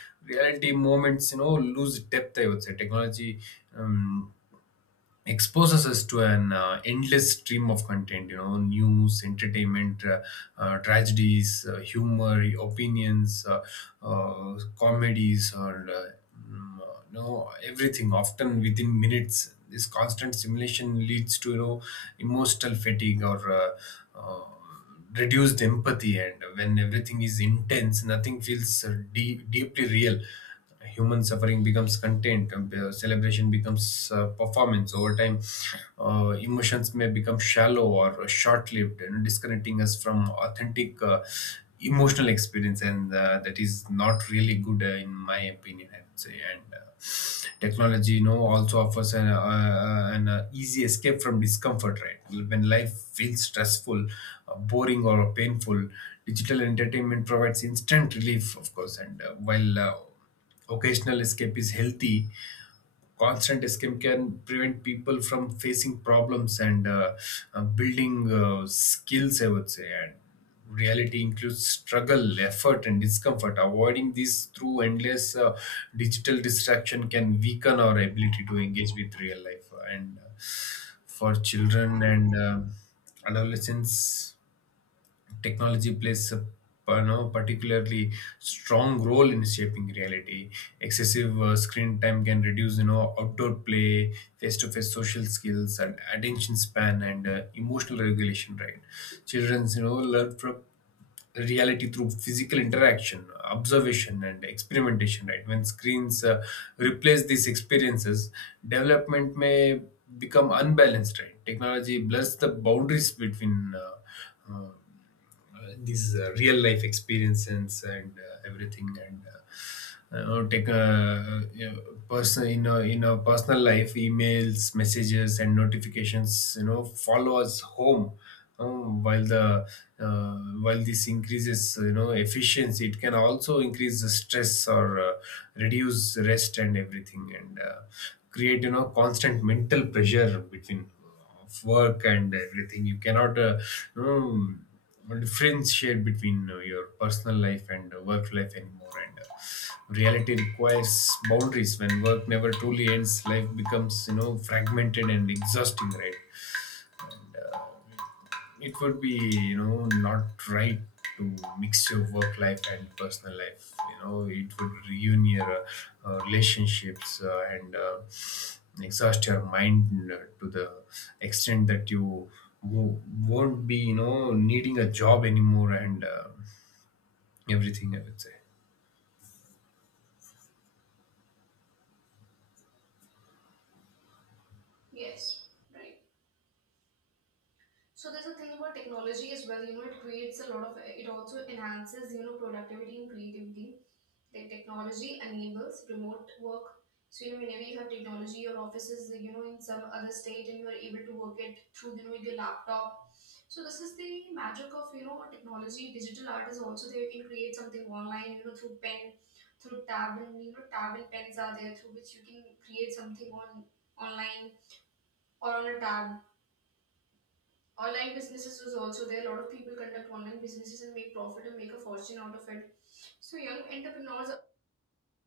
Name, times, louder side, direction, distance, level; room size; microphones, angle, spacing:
voice 1, 0.0-4.3 5.3-30.6 30.8-60.1 60.7-62.7 63.2-70.1 70.6-82.8 83.2-84.3 85.3-86.5 86.9-100.6 101.3-114.8 115.5-119.2 119.5-144.6 145.0-158.0 158.6-160.9 161.2-163.5 163.9-172.3 172.6-176.5 177.5-178.4, left 6 dB, 65° left, 0.4 m, -26 dB
voice 2, 78.2-78.7 81.6-82.3 184.9-186.0 188.0-193.8 194.3-196.8 197.1-213.7 214.0-214.8 215.4-216.3 217.8-224.4, right 5 dB, 75° right, 0.7 m, -40 dB
Rain / Drip, 148.9-151.5 151.8-154.3 154.6-156.3 156.5-157.2 157.5-159.5 159.8-160.3 160.6-163.1 163.7-164.1 164.5-164.8 165.1-165.7 166.1-166.5 167.0-167.2, right 1 dB, ahead, 0.7 m, -39 dB
4.1 x 2.1 x 2.7 m
head